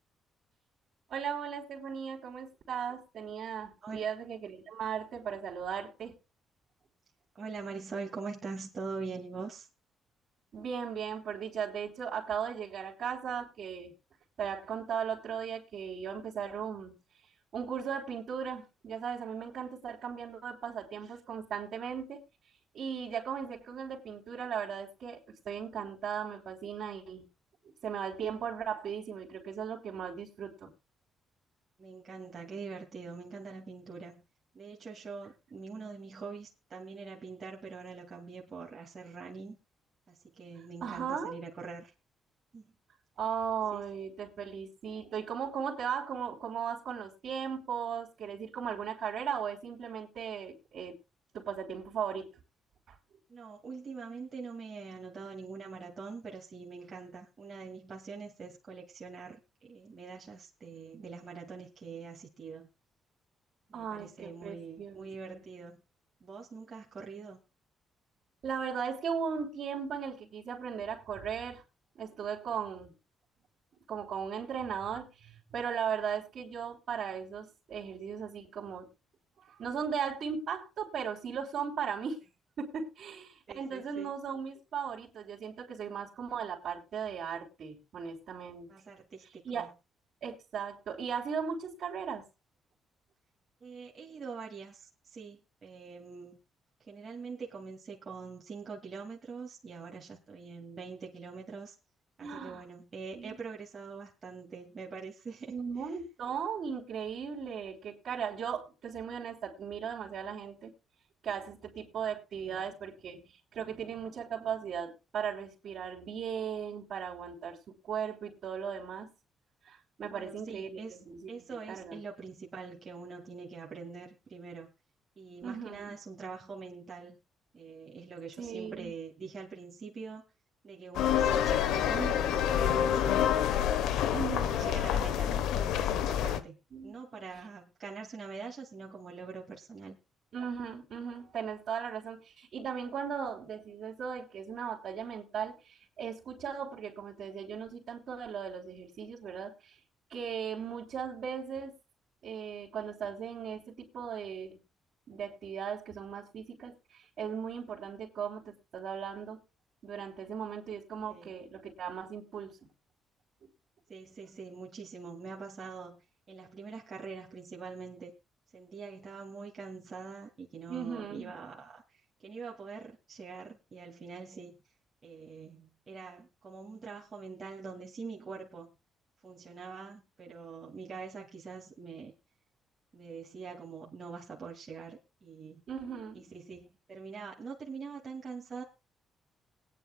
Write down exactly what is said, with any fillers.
Hola, hola Estefanía, ¿cómo estás? Tenía Hola, días de que quería llamarte para saludarte. hola Marisol, ¿cómo estás? ¿Todo bien y vos? Bien, bien, por dicha. De hecho, acabo de llegar a casa, que te había contado el otro día que iba a empezar un, un curso de pintura. Ya sabes, a mí me encanta estar cambiando de pasatiempos constantemente y ya comencé con el de pintura. La verdad es que estoy encantada, me fascina y se me va el tiempo rapidísimo y creo que eso es lo que más disfruto. Me encanta, qué divertido, me encanta la pintura. De hecho, yo, mi- uno de mis hobbies también era pintar, pero ahora lo cambié por hacer running, así que me encanta Ajá. salir a correr. Sí, sí. Ay, te felicito. ¿Y cómo, cómo te va? ¿Cómo, cómo vas con los tiempos? ¿Quieres ir como a alguna carrera o es simplemente eh, tu pasatiempo favorito? No, últimamente no me he anotado a ninguna maratón, pero sí, me encanta. Una de mis pasiones es coleccionar eh, medallas de, de las maratones que he asistido. Me Ay, qué parece muy, muy precioso. divertido. ¿Vos nunca has corrido? La verdad es que hubo un tiempo en el que quise aprender a correr. Estuve con, como con un entrenador, pero la verdad es que yo para esos ejercicios así como, no son de alto impacto, pero sí lo son para mí. Sí, sí, Entonces no sí. son mis favoritos. Yo siento que soy más como de la parte de arte, honestamente. Más Y a- artístico. exacto. ¿Y ha sido muchas carreras? Eh, he ido varias, sí. Em, generalmente comencé con cinco kilómetros y ahora ya estoy en veinte kilómetros. Así que bueno, eh, he progresado bastante, me parece. Un montón, increíble, qué cara. Yo te soy muy honesta, admiro demasiado a la gente que hace este tipo de actividades porque creo que tienen mucha capacidad para respirar bien, para aguantar su cuerpo y todo lo demás. Me Bueno, parece sí, increíble, te es, felicito, eso qué es, es carga. lo principal que uno tiene que aprender primero. Y más que nada Ujú. es un trabajo mental. Eh, es lo que yo Sí. siempre dije al principio, de que uno si llega lento y progresivo, puede llegar a la meta. Es lo más importante. No para ganarse una medalla, sino como logro personal. Ujú, ujú, tenés toda la razón. Y también cuando decís eso de que es una batalla mental, he escuchado, porque como te decía, yo no soy tanto de lo de los ejercicios, ¿verdad? Que muchas veces eh, cuando estás en este tipo de, de actividades que son más físicas, es muy importante cómo te estás hablando durante ese momento y es como Sí. que lo que te da más impulso. Sí, sí, sí, muchísimo. Me ha pasado en las primeras carreras principalmente. Sentía que estaba muy cansada y que no Ujú. iba, que no iba a poder llegar y al final sí, eh, era como un trabajo mental donde sí mi cuerpo funcionaba, pero mi cabeza quizás me, me decía como no vas a poder llegar y, y Ujú. sí, sí, terminaba, no terminaba tan cansada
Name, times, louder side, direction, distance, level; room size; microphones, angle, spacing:
voice 1, 1.1-6.2 10.5-13.9 14.4-17.0 17.5-22.2 22.7-25.2 25.5-27.3 27.8-30.7 40.8-41.4 43.2-50.9 51.3-52.3 52.9-53.0 63.7-65.4 68.4-71.6 72.0-72.9 73.9-78.9 79.4-82.2 82.6-88.7 89.4-89.7 90.2-92.3 102.2-102.6 103.1-103.4 105.5-110.7 111.2-119.1 119.6-121.3 121.7-122.0 125.4-125.9 128.4-128.9 134.1-134.7 136.7-137.0 140.3-149.8 150.1-151.7 152.2-154.6 155.1-159.4 159.8-162.6 170.7-171.4 185.7-186.2, right 7 dB, 65° right, 3.5 m, -37 dB
voice 2, 7.3-9.7 31.8-34.1 34.5-39.6 40.1-41.9 42.5-42.7 43.7-44.0 53.3-62.7 63.7-65.8 66.2-67.4 83.5-84.1 88.7-89.8 93.6-96.4 96.8-101.8 102.2-105.5 105.8-106.0 112.3-112.6 120.1-121.0 121.3-124.7 125.2-127.2 127.5-130.3 130.6-133.2 134.1-136.6 136.8-140.0 161.1-161.3 163.9-168.1 168.5-174.6 175.0-178.7 179.2-182.1 182.9-185.6 186.1-188.6, right 5 dB, 40° right, 2.4 m, -44 dB
sound 1, 130.9-136.4, left 9 dB, 90° left, 1.1 m, -28 dB
21.0 x 10.0 x 2.3 m
cardioid pair, 90°, 0 cm